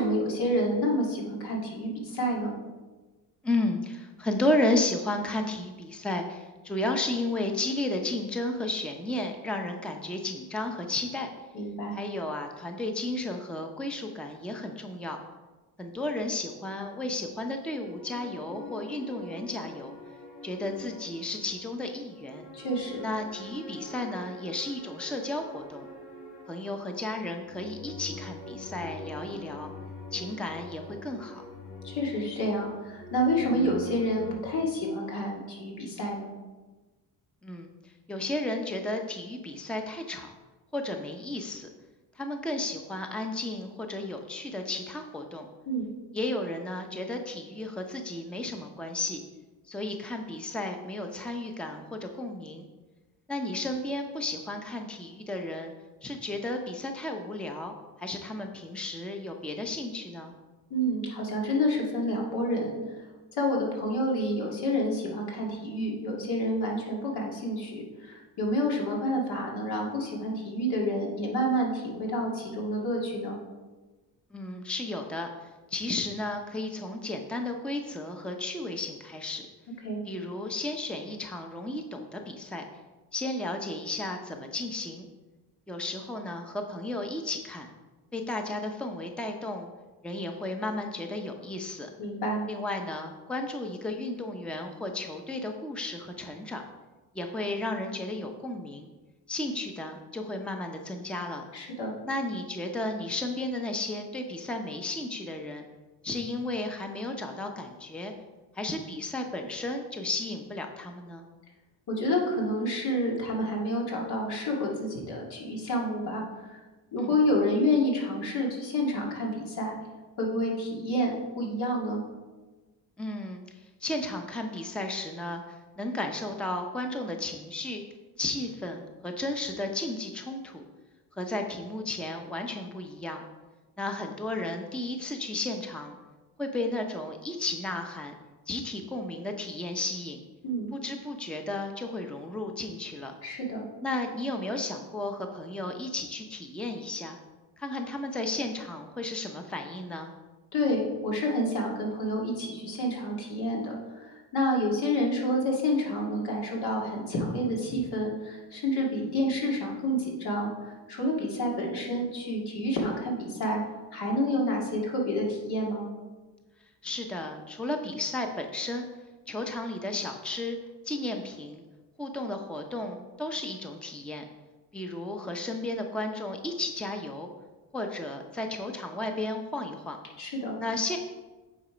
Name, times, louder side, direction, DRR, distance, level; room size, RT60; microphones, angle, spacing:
voice 1, 0.0-2.6 11.5-12.0 22.5-23.0 31.8-36.3 45.7-45.9 60.7-62.8 63.3-73.4 79.8-80.0 92.0-92.4 101.5-101.9 111.9-116.6 116.9-119.7 120.2-122.0 140.4-140.7 143.2-143.6 150.5-163.6 163.9-165.9 180.2-180.6, equal, 75° left, -2 dB, 2.2 m, -29 dB
voice 2, 3.4-11.3 11.9-15.2 15.8-19.9 20.4-22.5 23.0-25.9 26.5-29.7 30.1-31.4 37.4-40.3 40.7-41.7 42.1-45.5 46.1-49.2 49.7-52.7 53.3-55.7 56.0-60.3 74.3-79.5 80.0-82.6 83.1-85.1 85.7-87.7 88.1-89.7 90.0-91.9 92.5-96.6 97.1-98.9 99.3-101.4 102.1-105.6 106.0-108.1 108.5-111.2 117.0-117.1 123.0-127.8 128.2-130.6 131.1-133.3 133.8-136.0 136.4-138.1 138.5-140.2 140.7-143.1 143.8-147.2 147.6-150.1 166.8-168.9 169.3-170.6 170.8-171.6 172.0-174.2 174.7-177.3 177.7-180.0 180.6-181.0, left 2 dB, 5° left, 3 dB, 0.7 m, -33 dB
sound 1, 17.6-34.3, left 1 dB, 50° left, 2.0 m, -44 dB
8.6 x 4.1 x 5.0 m, 1.2 s
cardioid pair, 110°, 40 cm